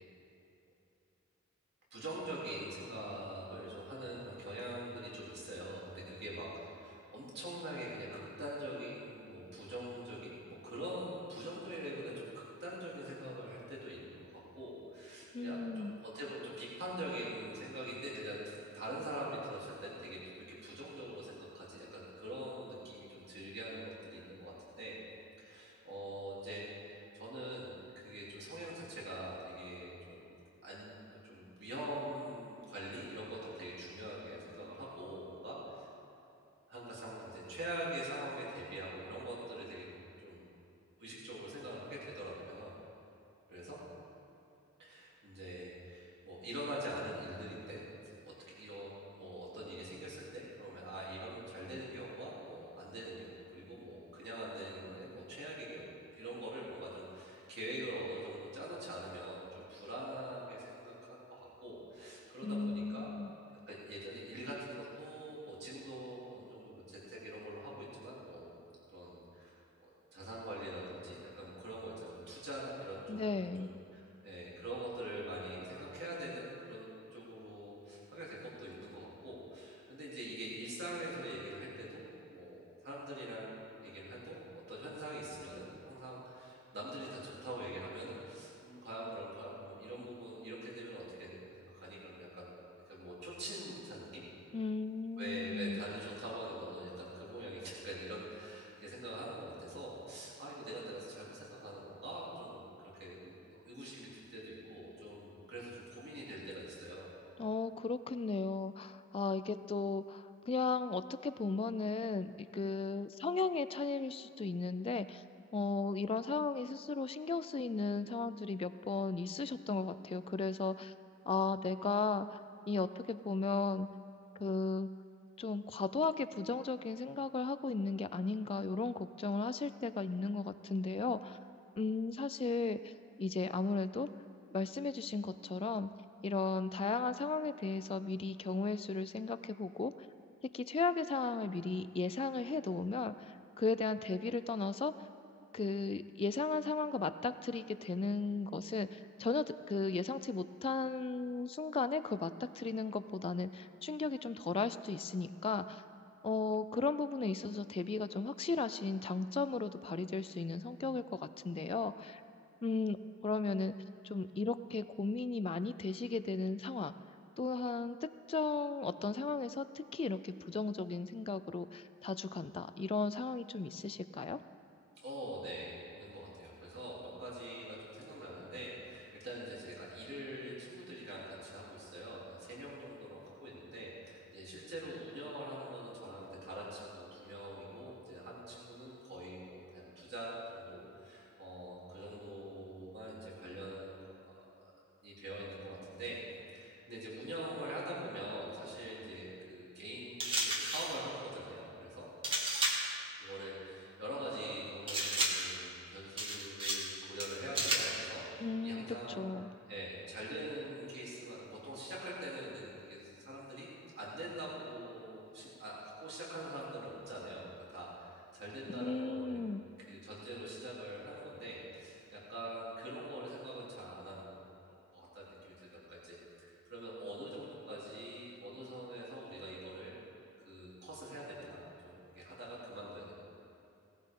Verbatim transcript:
부정적인 생각을 좀 하는 경향들이 좀 있어요. 근데 그게 막 엄청나게 그냥 극단적인 뭐 부정적인 뭐 그런 부정적이라기보다는 좀 극단적인 생각을 할 때도 있는 것 같고 그냥 좀 음. 어떻게 보면 좀 비판적인 생각인데 그냥 다른 사람이 들었을 땐 되게 좀 이렇게 부정적으로 생각하지 약간 그런 느낌이 좀 들게 하는 것들이 있는 것 같은데 어 이제 저는 그게 좀 성향 자체가 되게 좀 안 좀 위험 관리 이런 것도 되게 중요하게 생각을 하고 뭔가 항상 이제 최악의 상황에 대비하고 이런 것들을 되게 좀 의식적으로 생각을 하게 되더라고요. 그래서 인제 뭐 일어나지 않은 일들일 때 이제 어떻게 이런 뭐 어떤 일이 생겼을 때 그러면 '아 이러면 잘 되는 경우와 뭐 안 되는 경우 그리고 뭐 그냥 안 되는 경우에 뭐 최악의 경우' 이런 거를 뭔가 좀 계획을 어느 정도 짜 놓지 않으면 좀 불안하게 생각할 것 같고 그러다 보니까 음. 약간 예전에 일 같은 것도 뭐 지금도 어느 정도 뭐 재택 이런 걸로 하고 있지만 뭐 그런 뭐 자산 관리라든지 약간 뭐 그런 거 있잖아요. 투자나 이런 쪽으로 네. 좀 예 그런 것들을 많이 생각해야 되는 그런 쪽으로 하게 된 것도 있는 것 같고 근데 인제 이게 일상에서 얘기를 할 때도 뭐 사람들이랑 얘기를 해도 어떤 현상이 있으면은 항상 남들이 다 좋다고 얘기를 하면은 "음 과연 그럴까? 뭐 이런 부분 이렇게 되면 어떻게 생각하니?" 그러면 약간 약간 뭐 초치는 듯한 느낌? '왜 왜 음. 다들 좋다고 하는 너는 약간 그 모양이지?' 약간 이런 게 생각을 하는 것 같아서 '아 이거 내가, 내가 잘못 생각하는 건가?' 좀 그렇게 의 의구심이 들 때도 있고 좀 그래서 좀 고민이 될 때가 있어요. 어 그렇겠네요. 아 이게 또 그냥 어떻게 보면은 이 그 성향의 차이일 수도 있는데 어 이런 상황이 스스로 신경 쓰이는 상황들이 몇 번 있으셨던 것 같아요. 그래서 '아 내가 이 어떻게 보면 그 좀 과도하게 부정적인 생각을 하고 있는 게 아닌가.' 요런 걱정을 하실 때가 있는 것 같은데요. 음 사실 이제 아무래도 말씀해 주신 것처럼 이런 다양한 상황에 대해서 미리 경우의 수를 생각해 보고 특히 최악의 상황을 미리 예상을 해 놓으면 그에 대한 대비를 떠나서 그 예상한 상황과 맞닥뜨리게 되는 것은 전혀 드 그 예상치 못한 순간에 그걸 맞닥뜨리는 것보다는 충격이 좀 덜할 수도 있으니까 어 그런 부분에 있어서 대비가 좀 확실하신 장점으로도 발휘될 수 있는 성격일 것 같은데요. 음 그러면은 좀 이렇게 고민이 많이 되시게 되는 상황 또한 특정 어떤 상황에서 특히 이렇게 부정적인 생각으로 자주 간다 이런 상황이 좀 있으실까요? 어 네. 있는 것 같아요. 그래서 몇 가지가 좀 생각나는데 일단은 이제 제가 일을 친구들이랑 같이 하고 있어요. 한 세 명 정도로 하고 있는데 이제 실제로 운영을 하는 거는 저랑 이제 다른 친구 두 명이고 이제 한 친구는 거의 뭐 그냥 투자 정도 어 그 정도만 인제 관련 어 이 되어 있는 것 같은데 근데 이제 운영을 하다 보면 사실 인제 그 개인이 이렇게 사업을 하는 거잖아요. 그래서 이거를 여러 가지 경우에는 좀 변수를 고려를 해야 되잖아요. 그래서 이게 음 항상 그쵸. 예 잘 되는 케이스가 보통 시작할 때는 네 이게 사람들이 안 된다고 시 아 하고 시작하는 사람들은 없잖아요. 그러니까 다 잘 된다는 거를 음. 그 전제로 시작을 하는 건데 약간 그런 거를 생각은 잘 안 하는 것 같다는 느낌이 들어요. 그러니까 이제 그러면 어느 정도까지 어느 선에서 우리가 이거를 그 컷을 해야 되나 좀 이렇게 하다가 그만둬야 되나.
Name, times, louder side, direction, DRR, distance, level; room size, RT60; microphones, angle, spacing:
voice 1, 1.9-14.3 14.5-25.0 25.4-30.3 30.6-35.9 36.7-39.8 40.2-40.4 41.0-42.7 43.5-43.8 44.8-62.6 62.9-63.1 63.7-68.5 68.9-76.9 77.1-82.0 82.3-94.2 95.2-107.1 175.0-194.0 194.2-194.3 194.6-194.7 195.0-196.2 196.5-202.1 203.2-209.2 209.7-219.4 219.8-224.4 224.9-230.0 230.4-233.1, right 1 dB, 55° right, -6 dB, 3.2 m, -45 dB
voice 2, 15.3-16.0 62.4-63.3 73.1-73.7 94.5-95.8 107.4-115.2 115.5-120.9 121.3-122.4 122.7-123.9 124.4-124.9 125.4-131.4 131.8-132.9 133.2-134.1 134.5-135.9 136.2-139.9 140.5-144.9 145.5-155.8 156.2-162.2 162.6-163.0 163.2-163.8 164.0-166.9 167.4-168.0 168.3-174.4 208.4-208.8 209.2-209.5 218.7-219.6, left 4 dB, 30° left, 14 dB, 0.3 m, -36 dB
sound 1, 200.2-201.0 202.2-202.9 204.9-205.6 206.2-206.9 207.2-208.0, right 1 dB, 25° right, 1.5 m, -33 dB
18.0 x 14.5 x 3.7 m, 2.6 s
head